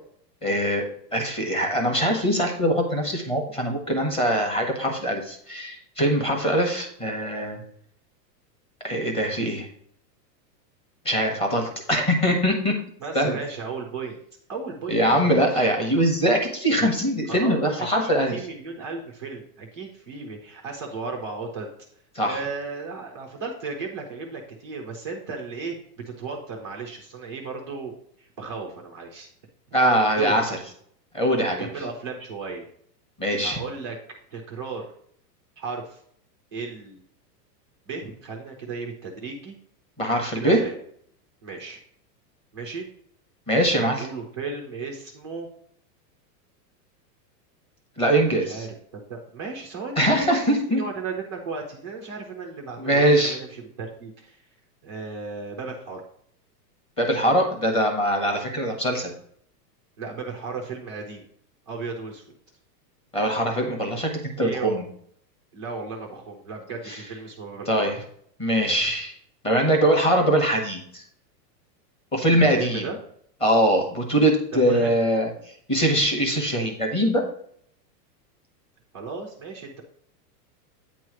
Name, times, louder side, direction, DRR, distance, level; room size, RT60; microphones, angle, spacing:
voice 1, 0.4-0.8 1.1-7.6 8.8-9.7 11.0-12.7 13.1-13.4 14.9-18.4 22.1-22.4 29.7-30.6 31.1-31.7 33.2-33.6 40.0-40.6 43.5-44.1 48.0-48.7 50.0-50.8 52.8-53.4 57.0-59.1 63.1-64.9 66.9-67.0 67.7-67.9 68.4-69.1 69.4-71.0 72.1-72.9 73.4-75.3 75.7-77.2, equal, 10° left, 2 dB, 0.9 m, -22 dB
voice 2, 13.0-14.2 14.5-15.6 17.3-21.7 22.2-25.8 26.2-29.3 30.2-30.4 31.6-32.7 33.4-34.0 34.3-34.9 35.6-36.0 36.5-37.0 37.9-39.6 40.3-40.8 41.4-41.8 42.5-42.9 43.8-45.5 48.2-48.7 49.1-54.4 54.8-56.0 60.0-61.2 61.7-62.2 64.4-64.8 65.5-67.9 72.5-73.0 74.5-74.9 78.9-79.8, right 4 dB, 20° right, -1 dB, 0.3 m, -35 dB
8.8 x 3.1 x 6.0 m, 0.65 s
supercardioid pair, 160°, 50 cm